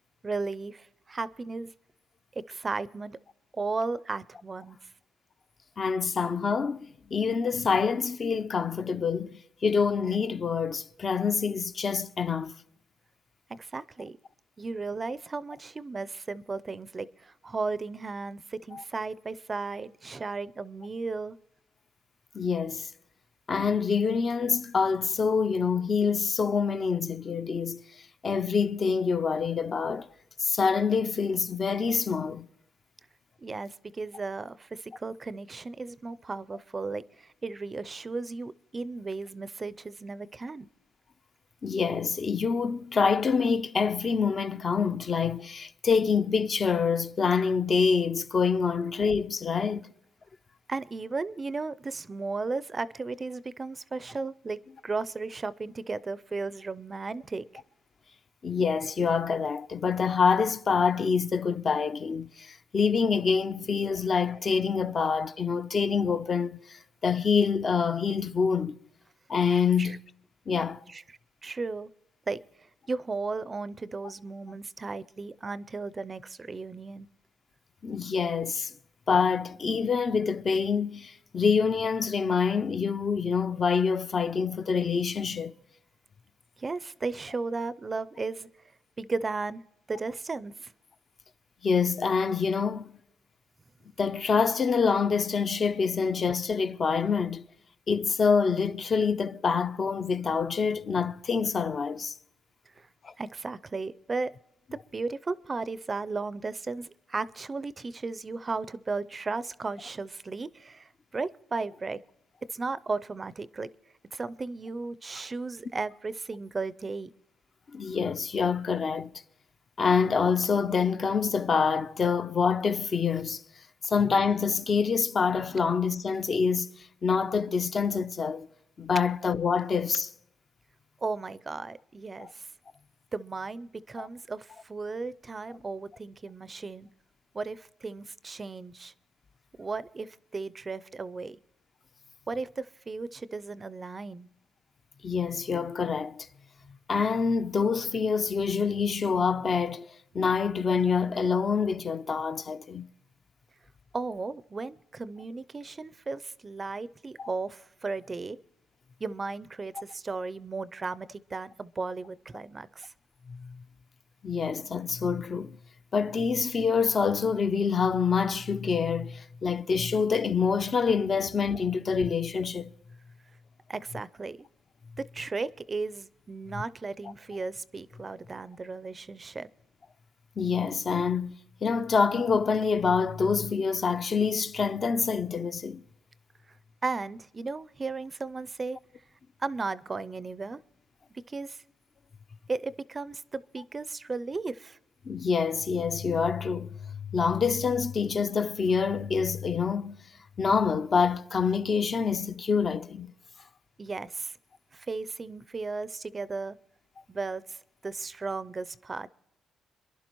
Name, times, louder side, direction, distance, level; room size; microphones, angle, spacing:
voice 1, 0.2-1.7 2.4-3.2 3.5-4.8 13.5-14.2 14.6-21.4 33.4-40.7 50.7-57.6 69.8-70.0 70.9-71.9 72.3-72.4 72.9-77.1 86.6-88.5 89.0-89.6 89.9-90.7 102.8-102.9 103.2-104.3 104.9-112.0 112.5-113.7 114.1-117.1 131.0-132.5 133.1-136.9 137.3-138.9 139.6-141.4 142.3-144.3 153.9-158.4 159.0-162.9 173.7-174.5 175.0-179.5 186.8-188.8 189.4-190.6 191.3-191.6 192.5-194.8 203.8-204.4 204.7-206.6 207.1-209.1, right 3 dB, 30° right, 0.4 m, -35 dB
voice 2, 5.8-12.5 18.7-18.8 22.3-22.9 23.5-27.8 28.2-30.1 30.4-32.5 41.6-49.9 58.4-68.8 69.3-70.0 70.5-70.8 77.8-78.7 79.1-85.5 91.6-93.0 94.0-97.4 97.9-102.1 103.0-103.1 117.7-119.1 119.8-123.4 123.8-126.7 127.0-128.5 128.8-130.1 132.2-132.3 134.0-134.1 145.0-146.3 146.9-149.9 150.1-152.9 157.2-157.3 163.3-163.4 164.2-165.6 165.9-172.7 180.4-185.8 195.1-200.0 200.4-203.1, left 5 dB, 45° left, 0.5 m, -26 dB
27.0 x 11.0 x 3.0 m
cardioid pair, 90°, 0 cm